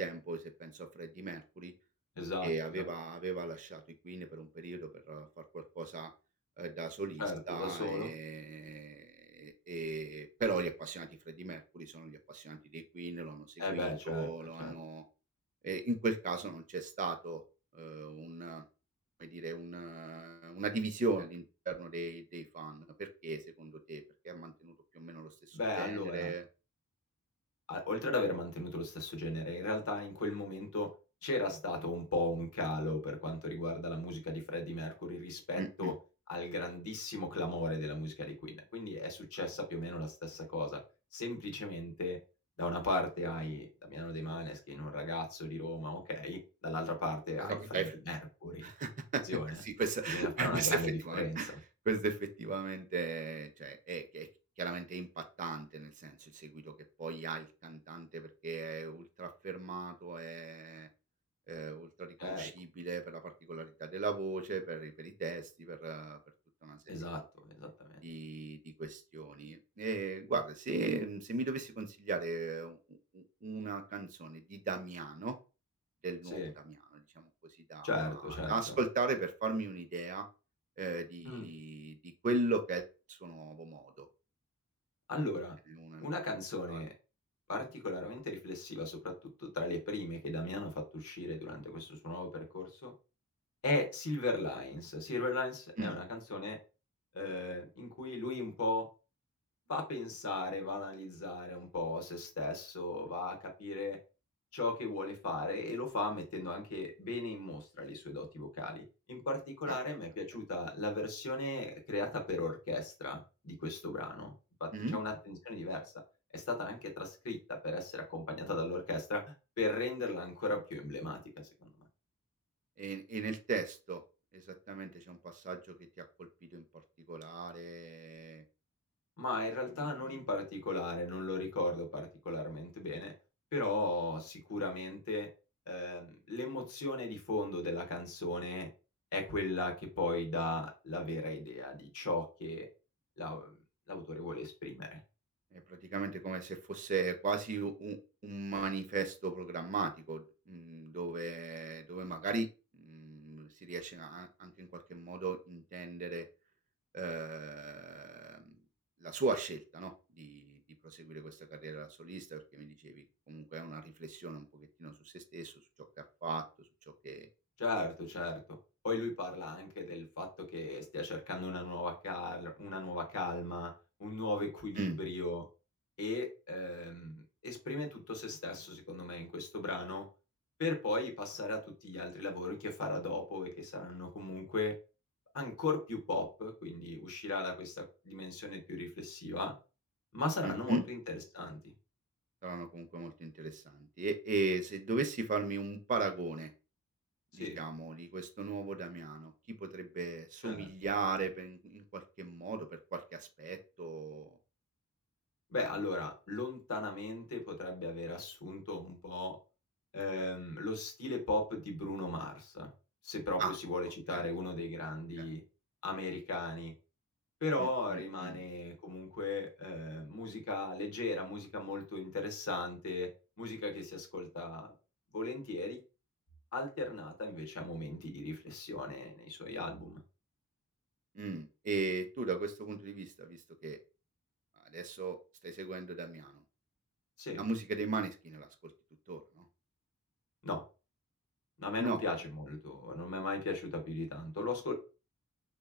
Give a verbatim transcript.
tempo, se penso a Freddie Mercury, che Esatto. aveva aveva lasciato i Queen per un periodo per far qualcosa, uhm, da Certo, da solista, solo. ehm, e però gli appassionati di Freddie Mercury sono gli appassionati dei Queen, lo hanno Eh beh, seguito, certo, lo cer hanno e in quel caso non c'è stato, uhm, un come dire, un una divisione all'interno dei dei fan. Perché secondo te? Perché ha mantenuto più o meno lo stesso Beh, allora genere? a oltre ad aver mantenuto lo stesso genere, in realtà in quel momento c'era stato un po' un calo per quanto riguarda la musica di Freddie Mercury Mh-mh. rispetto al grandissimo clamore della musica dei Queen. Quindi è successa più o meno la stessa cosa. Semplicemente da una parte hai Damiano De Maneskin, un ragazzo di Roma, okay, dall'altra parte hai Freddie Mercury. Attenzione, Sì, questa bisogna fare una questa grande effettivame differenza. questo effettivamente cioè è è chiaramente impattante, nel senso il seguito che poi ha il cantante perché è ultra affermato, è, ehm, ultra Eh. riconoscibile per la particolarità della voce, per i per i testi, per per tutta una serie di Esatto, esattamente. di di questioni. E guarda, se se mi dovessi consigliare u u una canzone di Damiano, del nuovo Sì. Damiano, diciamo così, da Certo, da certo. ascoltare per farmi un'idea, ehm, Mh. di di quello che è il suo nuovo modo. Allora, Ce n'è una in una particolare? canzone particolarmente riflessiva, soprattutto tra le prime che Damiano ha fatto uscire durante questo suo nuovo percorso, è Silver Lines. Silver Lines è Mh. una canzone, uhm, in cui lui un po' fa pensare, va a analizzare un po' se stesso, va a capire ciò che vuole fare e lo fa mettendo anche bene in mostra le sue doti vocali. In Ah, particolare m'è okay. piaciuta la versione creata per orchestra di questo brano. Infatti c'è Mh-mh. un'attenzione diversa. È stata anche trascritta per essere accompagnata dall'orchestra per renderla ancora più emblematica, secondo me. E e nel testo, esattamente, c'è un passaggio che ti ha colpito in particolare? Ma in realtà non in Mh. particolare, non lo ricordo particolarmente bene, però sicuramente, ehm, l'emozione di fondo della canzone è quella che poi dà la vera idea di ciò che l'au l'autore vuole esprimere. È praticamente come se fosse quasi u u un manifesto programmatico, mhmm, dove dove magari, mhmm, si riesce a anche in qualche modo intendere, ehm, la sua scelta, no, di di proseguire questa carriera da solista, perché mi dicevi comunque è una riflessione un pochettino su se stesso, su ciò che ha fatto, su ciò che Certo, certo. Poi lui parla anche del fatto che stia cercando una nuova cal una nuova calma, un nuovo Mh. equilibrio e, ehm, esprime tutto se stesso secondo me in questo brano, per poi passare a tutti gli altri lavori che farà dopo e che saranno comunque ancor più pop, quindi uscirà da questa dimensione più riflessiva, ma saranno molto Mh-mh. interessanti. Saranno comunque molto interessanti. E e se dovessi farmi un paragone, Sì. diciamo, di questo nuovo Damiano, chi potrebbe Certo. somigliare pe in qualche modo, per qualche aspetto? Beh, allora, lontanamente potrebbe aver assunto un po', ehm, lo stile pop di Bruno Mars, se proprio Ah, si vuole citare okay. uno dei Okay. grandi americani. Mh, Però mh, mh. rimane comunque, ehm, musica leggera, musica molto interessante, musica che si ascolta volentieri, alternata invece a momenti di riflessione nei suoi album. Mh, e tu da questo punto di vista, visto che adesso stai seguendo Damiano, la Sì. musica dei Maneskin l'ascolti tuttora, no? No, a me non No. piace molto, non m'è mai piaciuta più di tanto. Lo ascol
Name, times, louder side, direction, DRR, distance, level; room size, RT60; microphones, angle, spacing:
voice 1, 0.0-1.7 2.4-5.3 5.5-6.1 6.6-15.0 15.6-17.4 17.7-18.6 19.2-26.4 35.6-35.9 47.4-48.0 48.6-51.6 51.9-54.3 54.6-56.7 57.0-60.9 61.5-66.2 66.6-66.8 68.0-75.4 76.0-77.3 77.7-77.9 78.3-80.3 80.8-84.1 85.7-86.1 86.7-86.8 95.8-96.0 109.7-109.8 114.7-115.0 122.8-124.0 124.3-126.0 126.4-126.6 127.1-128.4 129.8-130.2 145.5-152.5 152.8-156.3 156.9-158.6 159.0-165.5 166.2-166.4 167.0-167.3 174.8-175.0 190.4-190.9 192.4-196.5 197.3-204.3 213.4-213.5 214.1-214.2 215.2-215.3 217.6-218.4 231.1-233.8 234.7-235.2 235.4-236.4 237.3-238.5 239.1-239.4 241.8-242.0, right 3 dB, 35° right, 7 dB, 0.4 m, -38 dB
voice 2, 2.2-2.5 2.7-2.9 7.2-8.1 13.6-14.3 14.6-14.7 25.5-26.3 27.7-30.9 31.2-35.9 36.3-40.8 41.1-42.2 42.6-48.7 49.3-49.6 50.1-51.6 62.2-62.5 66.9-67.2 67.5-67.7 76.3-76.5 77.8-78.8 81.2-81.5 85.1-85.6 86.0-86.9 87.5-89.1 89.4-92.9 93.6-96.6 97.1-98.9 99.7-104.0 104.5-114.3 114.6-115.9 116.3-119.2 119.6-121.2 121.6-121.7 129.2-133.1 133.5-135.3 135.7-138.7 139.1-142.7 143.2-143.5 143.9-145.0 167.6-168.4 168.8-173.7 174.0-175.4 176.0-180.1 180.6-184.7 185.3-189.5 190.1-191.7 197.3-197.6 200.4-200.7 205.5-209.4 209.9-212.7 213.0-215.4 215.8-216.7 217.4-223.1 223.4-224.7 225.1-225.8 226.5-230.0 237.2-237.4 240.4-240.6 241.6-244.7, left 2 dB, 70° left, 4 dB, 0.7 m, -37 dB
3.2 x 2.0 x 2.3 m, 0.32 s
head